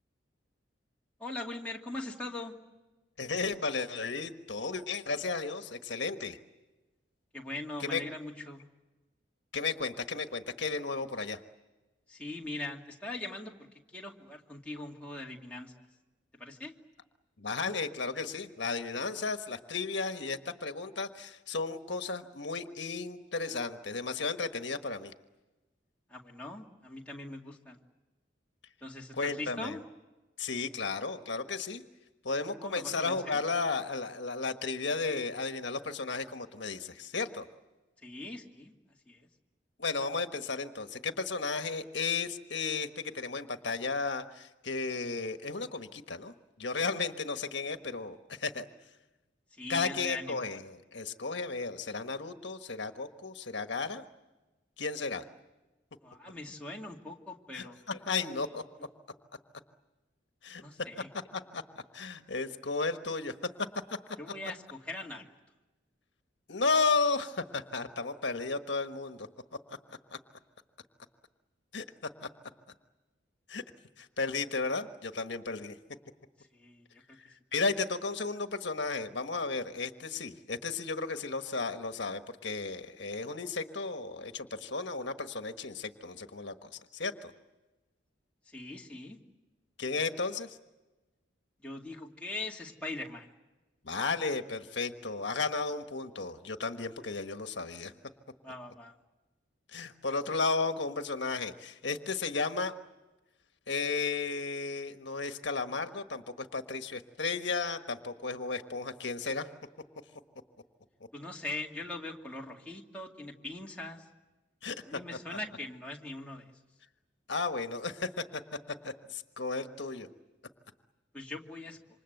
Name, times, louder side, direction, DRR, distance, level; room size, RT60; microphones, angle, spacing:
voice 1, 1.2-2.5 7.3-8.7 12.1-13.7 13.9-15.9 16.4-16.7 26.1-27.8 28.8-29.8 32.5-33.4 38.0-38.7 39.1-39.3 49.6-50.4 56.0-57.8 60.6-61.1 64.2-65.4 76.5-77.2 88.5-89.2 91.6-93.3 98.4-98.9 111.1-114.1 114.9-116.5 121.1-121.8, left 2 dB, 5° left, -2 dB, 2.3 m, -41 dB
voice 2, 3.2-6.4 7.8-8.0 9.5-11.4 17.4-25.1 29.1-29.8 30.4-31.8 32.2-37.5 39.8-48.7 49.7-54.0 54.8-55.2 57.5-58.6 60.4-60.6 61.3-61.6 61.9-64.0 66.5-69.3 69.7-69.8 70.1-70.2 71.7-71.8 72.2-72.3 73.5-73.6 74.0-75.8 77.5-87.3 89.8-90.6 93.8-97.9 99.7-102.7 103.7-109.5 114.6-115.0 117.3-118.4 118.8-120.1, left 4 dB, 75° left, 7 dB, 1.4 m, -34 dB
28.0 x 25.5 x 7.9 m, 1.1 s
head